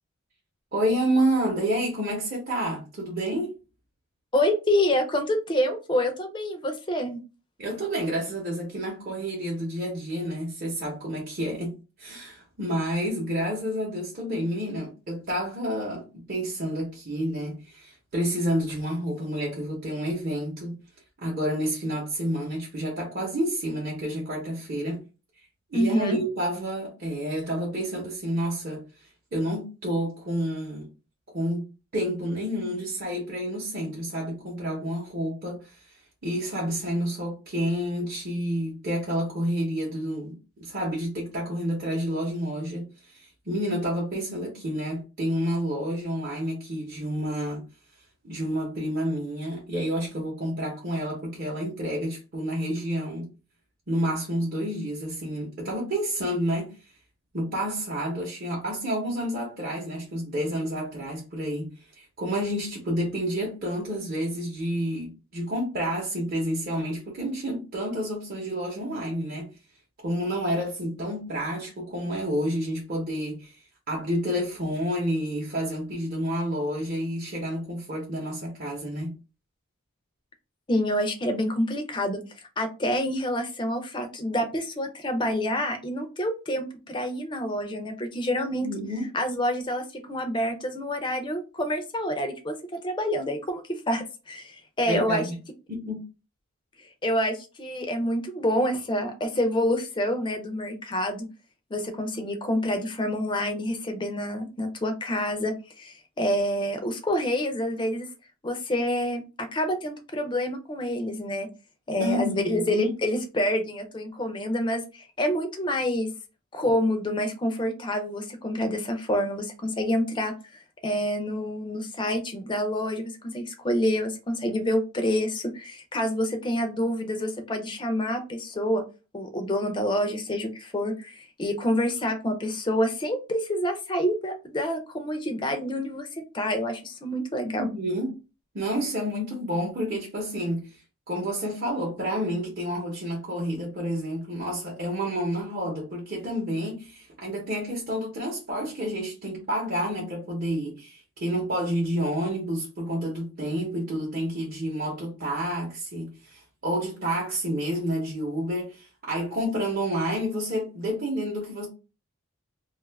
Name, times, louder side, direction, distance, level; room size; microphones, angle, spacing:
voice 1, 0.7-3.5 7.6-20.8 21.2-25.0 25.7-30.9 31.3-35.9 36.2-47.6 48.2-53.3 53.9-56.7 57.3-69.5 70.0-73.6 73.9-79.1 88.6-89.1 94.9-95.4 95.7-96.1 112.0-112.9 137.6-138.2 138.5-140.8 141.1-161.7, equal, 40° right, 0.8 m, -29 dB
voice 2, 4.3-7.2 25.7-26.2 80.7-82.2 82.6-88.7 89.1-92.5 92.8-95.2 97.0-101.3 101.7-108.1 108.4-111.5 111.9-116.1 116.5-120.3 120.8-128.8 129.1-136.1 136.3-137.7, left 1 dB, 20° left, 0.5 m, -27 dB
2.6 x 2.4 x 3.3 m
head